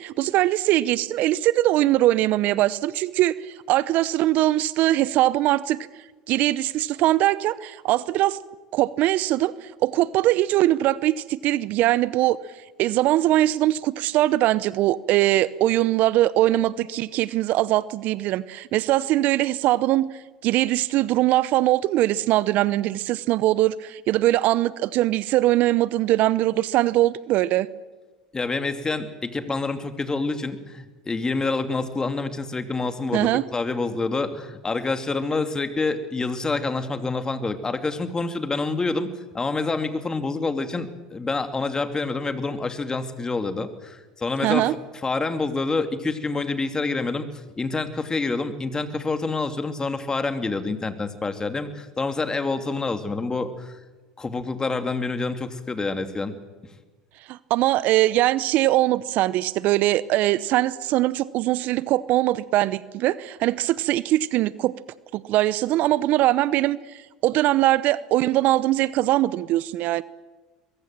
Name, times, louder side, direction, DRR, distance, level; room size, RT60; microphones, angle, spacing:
voice 1, 0.0-5.9 6.3-8.4 8.7-12.4 12.8-20.1 20.4-27.7 33.1-33.4 44.4-44.7 57.3-64.8 65.1-70.0, right 15 dB, 55° right, 19 dB, 0.8 m, -21 dB
voice 2, 28.3-44.8 45.0-47.3 47.6-53.7 54.2-56.3, left 3 dB, 20° left, 9 dB, 2.7 m, -27 dB
23.0 x 22.5 x 7.6 m, 1.2 s
hypercardioid pair, 75°, 3 cm